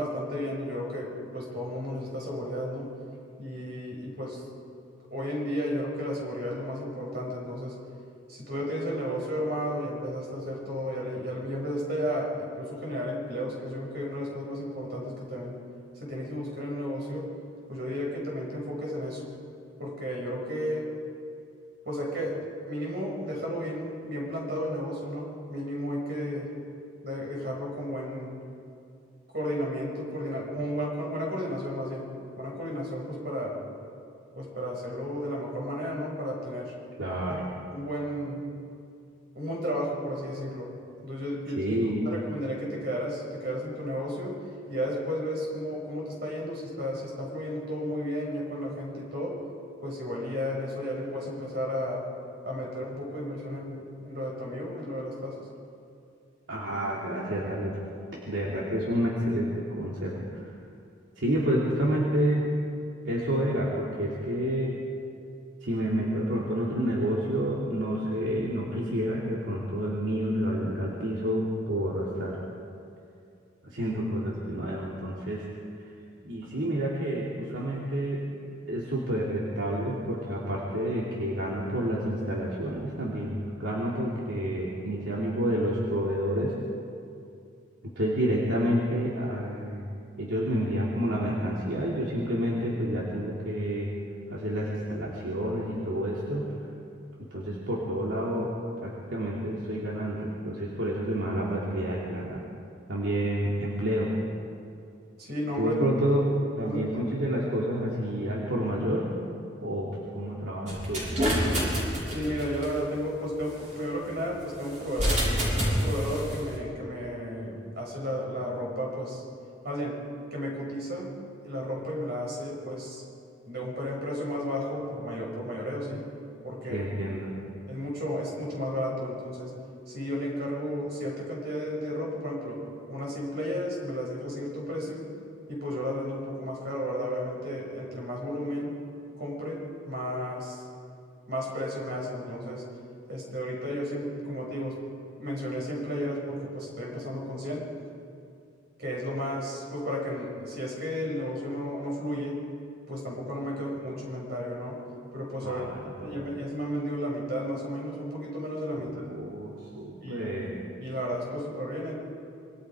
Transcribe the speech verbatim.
bastante bien y creo que pues todo el mundo necesita seguridad, ¿no? Y, y pues hoy en día yo creo que la seguridad es lo más importante. Entonces, si tú ya tienes el negocio armado y empezaste a hacer todo y ya empezaste a incluso generar empleos, que yo creo que una de las cosas más importantes que también se tiene que buscar en un negocio, pues yo diría que también te enfoques en eso, porque yo creo que, pues hay que mínimo dejarlo bien, bien plantado el negocio, ¿no? Mínimo hay que dejarlo con buen coordinamiento, coordina, con buena, buena coordinación más bien, buena coordinación pues para, pues para hacerlo de la mejor manera, ¿no? Para tener claro. un, buen, un buen trabajo, por así decirlo. Entonces yo, sí. yo te recomendaría que te quedaras, te quedaras en tu negocio y ya después ves cómo, cómo te está yendo, si está, si está fluyendo todo muy bien ya con la gente y todo, pues igual ya en eso ya le puedes empezar a, a meter un poco de inversión en, en lo de tu amigo, en lo de las tasas. Ah, gracias, de verdad que es un excelente consejo. Sí, pues justamente eso era, porque es que si me meto por otro negocio, no sé, no quisiera que con todo el mío me vayan al piso por estar haciendo cosas nuevas. Entonces, y sí, mira que justamente es súper rentable, porque aparte de que gano por las instalaciones, también gano porque me hice amigo de los proveedores. Entonces directamente a, ellos me envían como la mercancía y yo simplemente pues ya tengo que hacer las instalaciones y todo esto. Entonces por todo lado prácticamente estoy ganando. Entonces por eso se me da la facilidad de ganar también empleo. Sí, no, hombre. Por todo también consigues las cosas así al por mayor o como trabajas tú. Sí, mira, yo la verdad tengo, pues tengo, primero que nada, pues tengo un proveedor que me hace la, la ropa, pues, más bien, que me cotiza la ropa y me la hace, pues, de un precio más bajo por mayor, por mayoreo, sí, porque es mucho, es mucho más barato. Entonces, si yo le encargo cierta cantidad de, de ropa, por ejemplo, unas cien playeras, me las dejo a cierto precio y pues yo las vendo un poco más caro, ¿verdad? Obviamente, entre más volumen compre, más, más precio me hace. Entonces, este, ahorita yo siempre, como te digo, mencioné cien playeras porque pues estoy empezando con cien, que es lo más, pues para que, si es que el negocio no, no fluye, pues tampoco no me quedo con mucho inventario, ¿no? Pero pues ahora ya, ya se me han vendido la mitad, más o menos, un poquito menos de la mitad. Y, y la verdad es que súper bien.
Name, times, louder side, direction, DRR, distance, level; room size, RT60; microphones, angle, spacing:
voice 1, 0.0-2.9 3.4-4.4 5.1-7.8 8.3-15.6 16.0-17.3 17.7-19.2 19.8-20.9 21.9-22.4 22.7-26.5 27.0-28.4 29.3-32.1 32.4-33.6 34.4-36.7 37.7-38.5 39.3-40.7 41.0-41.8 42.1-44.4 44.7-49.4 49.8-52.0 52.5-55.4 105.2-105.8 106.6-107.0 112.1-115.2 115.6-119.2 119.6-120.0 120.3-121.2 121.4-123.0 123.5-126.1 126.4-126.8 127.7-129.6 129.9-132.6 132.9-135.0 135.5-138.7 139.2-140.6 141.3-142.7 143.1-144.8 145.2-147.7 148.8-152.4 152.9-154.8 155.1-155.7 156.0-159.0 160.0-160.3 160.8-162.0, equal, 55° right, -2 dB, 7.1 m, -33 dB
voice 2, 37.0-37.4 41.6-42.1 56.5-57.8 58.3-60.5 61.2-62.4 63.1-64.7 65.6-72.4 73.6-75.5 76.2-78.2 78.7-86.5 87.8-89.9 90.2-93.9 94.3-96.4 97.3-98.5 98.8-102.4 102.9-104.1 105.6-106.3 106.6-109.0 109.6-111.5 126.7-127.4 155.4-156.2 158.8-159.5 159.8-160.5, equal, 75° right, -5 dB, 3.4 m, -29 dB
sound 1, 110.7-112.7 114.8-116.4, equal, 40° right, 7.0 m, -27 dB
27.0 x 24.5 x 5.2 m, 2.4 s
head